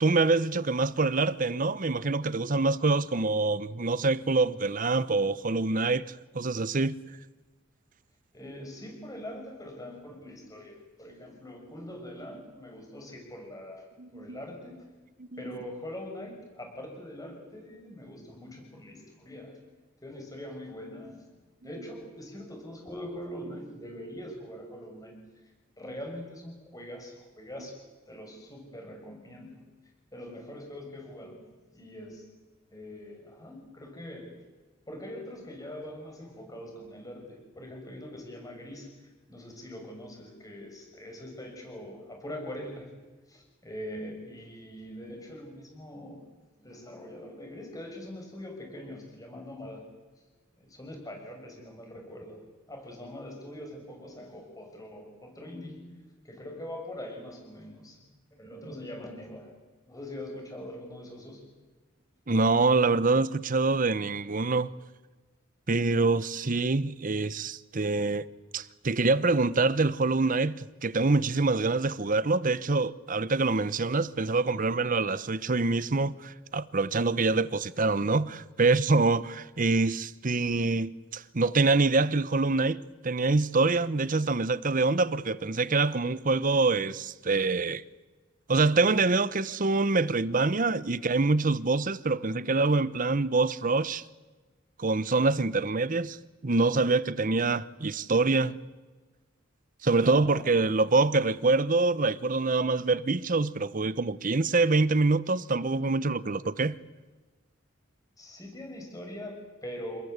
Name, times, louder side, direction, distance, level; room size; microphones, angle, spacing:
voice 1, 0.0-6.0 6.3-7.0 14.0-14.4 15.2-15.4 62.3-64.7 65.7-68.3 68.5-87.8 88.5-94.0 94.8-96.2 96.4-98.6 99.8-106.7, right 3 dB, 45° right, 0.9 m, -25 dB
voice 2, 8.3-14.9 15.4-19.6 20.0-21.3 21.6-25.2 25.8-27.8 28.1-29.6 30.1-31.4 31.7-32.3 32.7-34.3 34.9-38.9 39.3-42.9 43.3-46.2 46.6-49.9 50.6-52.4 52.7-55.9 56.2-58.0 58.4-59.6 59.9-61.5 99.9-100.6 108.2-110.0, left 1 dB, 20° left, 6.8 m, -42 dB
28.0 x 21.0 x 8.2 m
head